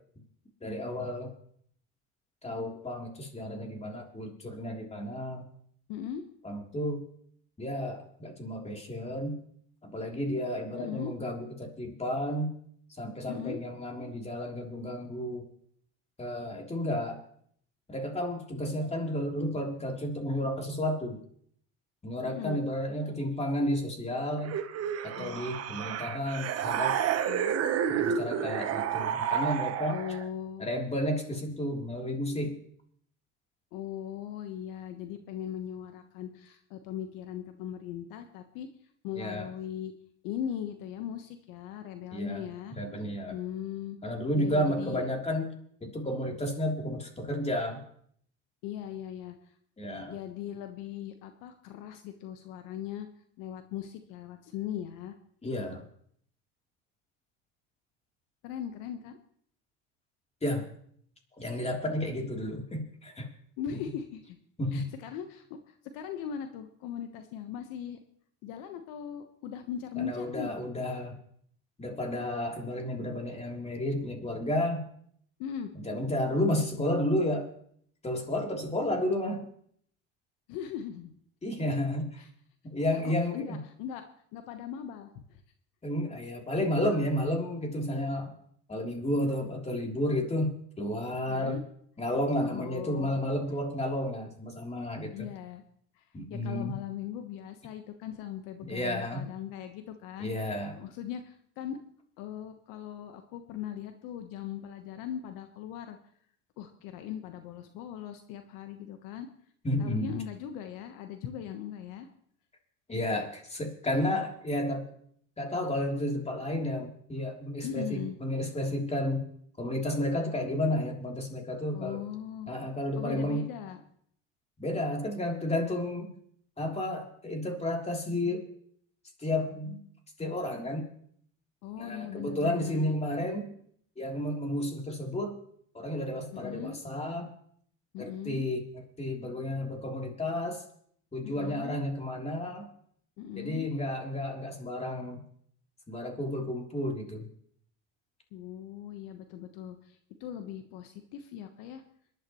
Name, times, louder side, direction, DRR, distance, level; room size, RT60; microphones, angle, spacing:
voice 1, 0.6-1.3 2.4-5.4 6.4-7.0 7.6-9.4 9.8-12.5 13.0-15.5 16.2-17.2 17.9-21.2 22.0-24.5 25.0-27.0 27.9-30.0 30.6-32.6 39.2-39.5 42.1-42.5 42.7-43.4 44.0-45.5 45.8-47.8 49.8-50.2 55.4-55.8 60.4-60.7 61.4-63.3 63.7-63.8 64.6-64.9 70.0-71.2 71.8-74.9 75.9-77.5 78.0-79.5 81.4-82.1 82.6-83.6 85.8-88.3 88.7-91.6 92.0-95.3 96.1-96.8 98.6-99.2 100.2-100.7 109.6-110.2 112.9-114.9 115.4-119.3 119.6-122.0 122.5-123.4 124.6-126.1 126.6-128.5 129.2-129.8 130.2-130.9 131.8-133.5 134.0-135.3 135.7-137.3 138.0-138.6 139.0-140.6 141.1-142.7 143.4-145.2 145.9-147.3, left 1 dB, 20° left, 1 dB, 3.4 m, -32 dB
voice 2, 5.9-6.2 10.7-11.1 13.3-13.6 22.2-22.6 25.2-25.5 27.3-27.6 29.9-30.7 33.7-38.7 39.0-39.9 40.2-42.8 43.3-44.0 44.3-45.0 48.6-49.4 50.1-53.1 53.4-55.1 58.4-59.2 63.6-64.4 64.7-68.0 68.4-70.5 75.4-75.7 80.5-81.1 81.7-81.8 82.2-82.3 83.0-84.0 84.3-85.4 91.3-91.6 92.4-93.2 95.1-95.6 96.0-96.1 96.3-101.8 102.2-106.0 106.6-109.3 109.8-112.1 117.6-118.2 121.7-122.5 123.0-123.8 131.6-132.9 133.3-133.4 136.3-136.8 137.9-138.5 141.2-141.8 143.2-143.7 148.3-151.8, left 9 dB, 70° left, 7 dB, 1.3 m, -39 dB
sound 1, 24.4-30.3, right 8 dB, 45° right, 1.2 m, -30 dB
27.0 x 11.5 x 3.1 m, 0.64 s
supercardioid pair, 90°, 33 cm